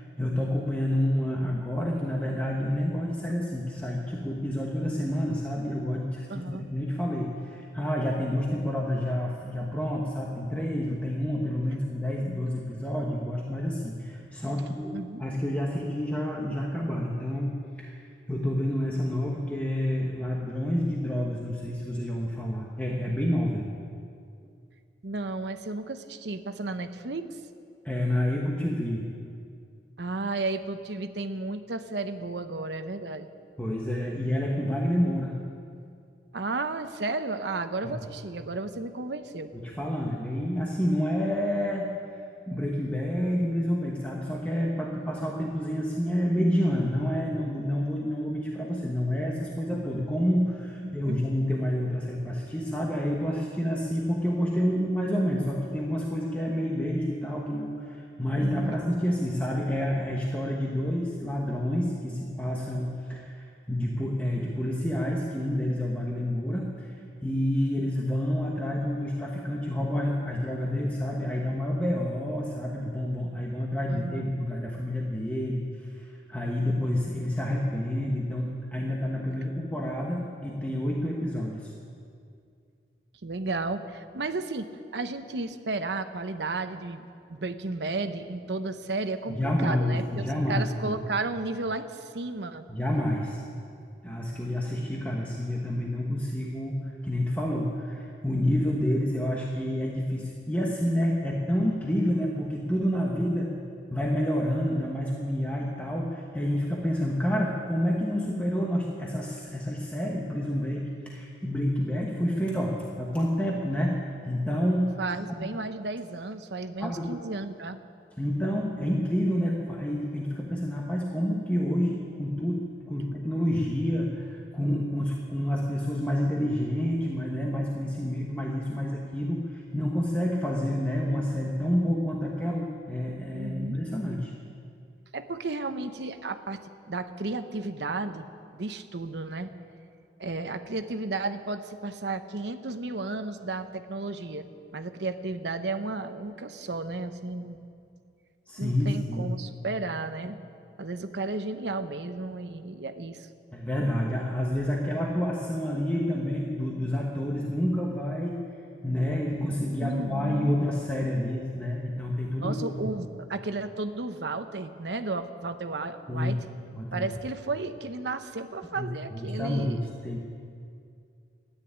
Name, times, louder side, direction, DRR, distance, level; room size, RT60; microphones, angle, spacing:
voice 1, 0.0-14.9 15.2-18.0 18.3-23.7 27.8-29.0 33.6-35.3 37.8-38.0 39.5-41.9 42.5-81.7 89.3-91.0 92.7-93.4 94.0-103.5 103.9-115.0 116.8-117.1 118.2-134.3 148.5-149.3 153.5-158.4 158.8-162.9 166.1-166.3 166.7-167.1 168.8-170.2, equal, 10° left, -2 dB, 1.2 m, -29 dB
voice 2, 6.3-6.7 14.9-15.2 25.0-27.3 30.0-33.3 36.3-39.5 50.8-51.2 58.4-58.8 73.9-74.3 83.2-84.7 84.9-92.7 115.0-117.8 133.3-133.8 135.1-136.6 136.9-138.3 138.5-139.5 140.2-147.6 148.6-150.4 150.8-153.3 159.8-160.6 162.4-166.4 166.9-169.9, right 3 dB, 75° right, 9 dB, 0.8 m, -33 dB
13.5 x 9.9 x 9.9 m, 2.4 s
head